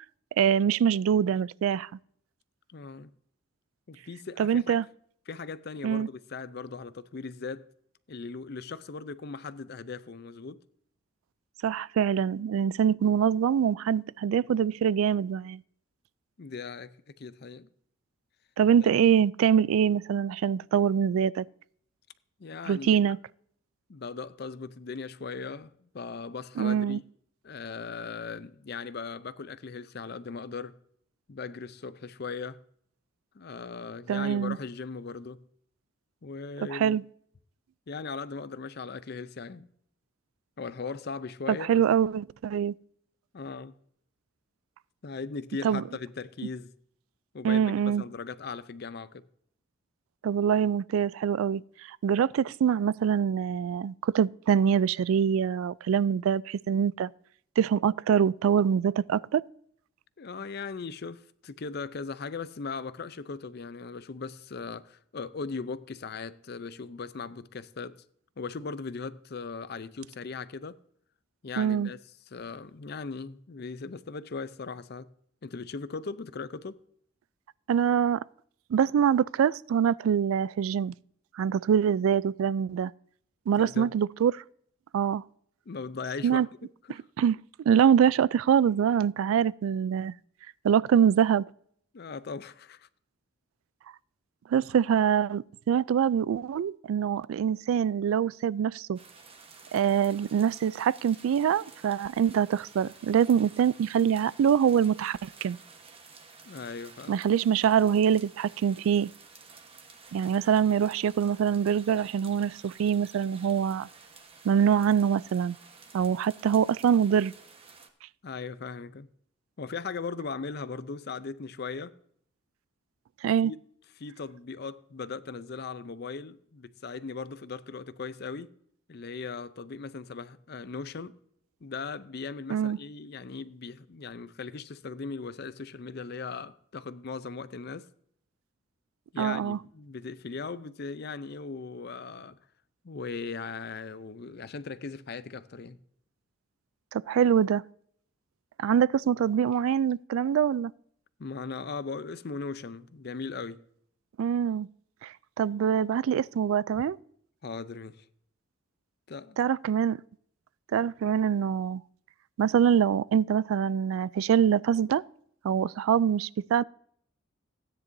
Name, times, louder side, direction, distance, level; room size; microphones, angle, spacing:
voice 1, 0.4-1.9 4.4-4.9 5.8-6.1 11.6-15.6 18.6-21.4 22.7-23.2 26.6-27.0 34.1-34.6 36.7-37.0 41.5-42.7 45.6-45.8 47.4-48.0 50.2-57.1 57.6-59.4 71.6-71.9 77.7-78.2 78.7-80.9 81.4-82.9 83.5-84.4 84.9-85.2 86.2-86.5 87.2-87.4 87.7-90.1 90.6-91.4 94.5-99.0 99.7-105.6 107.1-109.1 110.1-113.9 114.4-115.6 115.9-117.3 123.2-123.5 132.5-132.8 139.2-139.6 146.9-147.6 148.6-150.7 154.2-154.7 155.0-157.0 159.4-160.0 160.7-161.8 162.4-165.0 165.4-166.6, right 8 dB, 85° right, 0.3 m, -24 dB
voice 2, 2.7-3.1 3.9-4.8 5.3-7.7 8.1-10.6 16.4-17.7 22.4-23.0 23.9-27.0 27.4-30.8 31.3-32.6 33.3-35.4 36.2-37.0 37.9-39.7 40.6-41.8 43.3-43.7 45.0-46.7 47.3-47.6 48.0-49.2 60.2-68.0 68.4-70.8 71.4-72.0 72.3-75.1 75.4-76.8 83.5-83.9 85.7-86.4 86.9-87.0 91.9-92.9 106.4-107.2 118.2-119.1 119.6-122.0 123.4-123.6 124.0-128.5 128.9-131.2 131.6-137.9 139.1-142.4 142.8-145.8 151.2-153.6 156.7-156.8 157.4-158.0 159.1-159.4, left 4 dB, 50° left, 0.5 m, -38 dB
sound 1, 99.0-117.9, right 4 dB, 30° right, 1.2 m, -52 dB
16.5 x 9.8 x 2.6 m
head